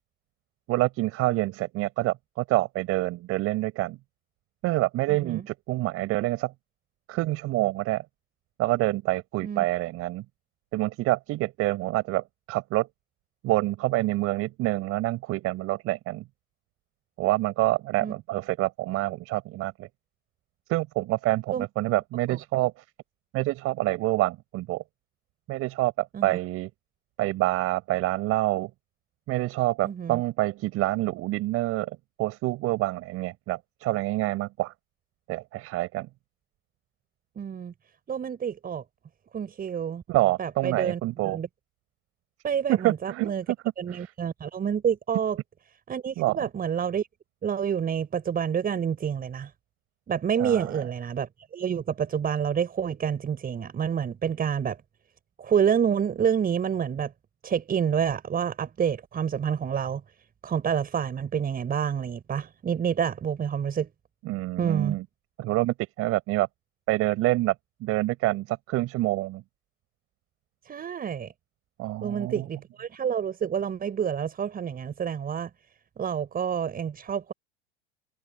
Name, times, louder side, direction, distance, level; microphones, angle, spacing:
voice 1, 0.7-4.0 4.6-6.5 7.1-8.0 8.6-10.2 10.7-12.9 13.4-16.2 17.2-19.9 20.7-22.7 23.3-24.8 25.5-26.7 27.2-28.7 29.3-34.7 35.3-36.1 40.1-41.4 42.7-43.3 43.9-44.1 46.2-46.5 50.4-50.8 64.2-65.0 65.4-66.5 66.9-67.5 67.8-69.4 71.8-72.4, right 18 dB, 50° right, 5.6 m, -27 dB
voice 2, 5.1-5.4 9.4-9.7 18.0-18.1 21.5-21.7 22.3-22.4 26.1-26.4 29.8-30.2 37.4-37.7 38.1-38.8 39.3-40.0 40.4-41.5 42.4-43.4 43.8-45.4 45.9-47.1 47.4-49.5 50.1-54.8 55.4-57.1 57.4-60.0 60.4-63.9 64.6-65.0 70.7-71.3 72.0-75.5 76.0-77.3, right 8 dB, 30° right, 6.3 m, -28 dB
hypercardioid pair, 80°, 29 cm